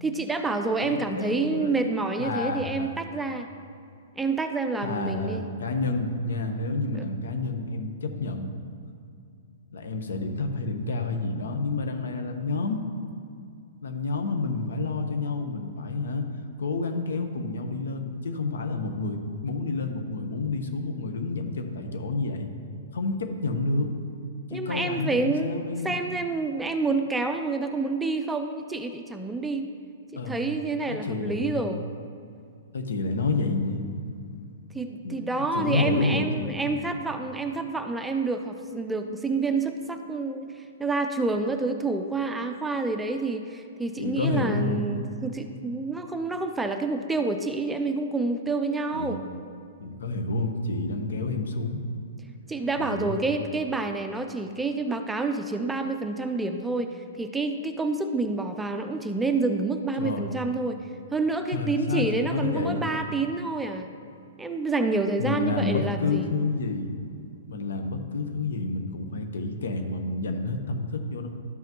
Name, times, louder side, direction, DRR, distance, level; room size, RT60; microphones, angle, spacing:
voice 1, 0.0-3.5 4.2-5.5 6.9-7.1 24.5-29.7 30.2-31.9 34.7-40.5 40.8-49.2 52.5-56.9 57.2-60.8 61.1-63.9 64.4-66.3, right 3 dB, 5° right, 6 dB, 0.4 m, -28 dB
voice 2, 0.8-1.7 2.2-2.9 4.8-8.5 9.7-12.8 13.8-16.2 16.6-22.5 22.9-23.9 24.5-25.9 30.2-30.4 30.9-31.6 32.7-33.8 35.0-35.2 35.5-36.9 44.0-44.8 48.9-49.2 49.8-51.8 52.8-53.2 60.0-60.2 61.5-62.9 65.2-67.0 67.5-71.3, left 3 dB, 90° left, 5 dB, 1.0 m, -29 dB
12.0 x 5.7 x 3.0 m, 2.4 s
hypercardioid pair, 155°, 0 cm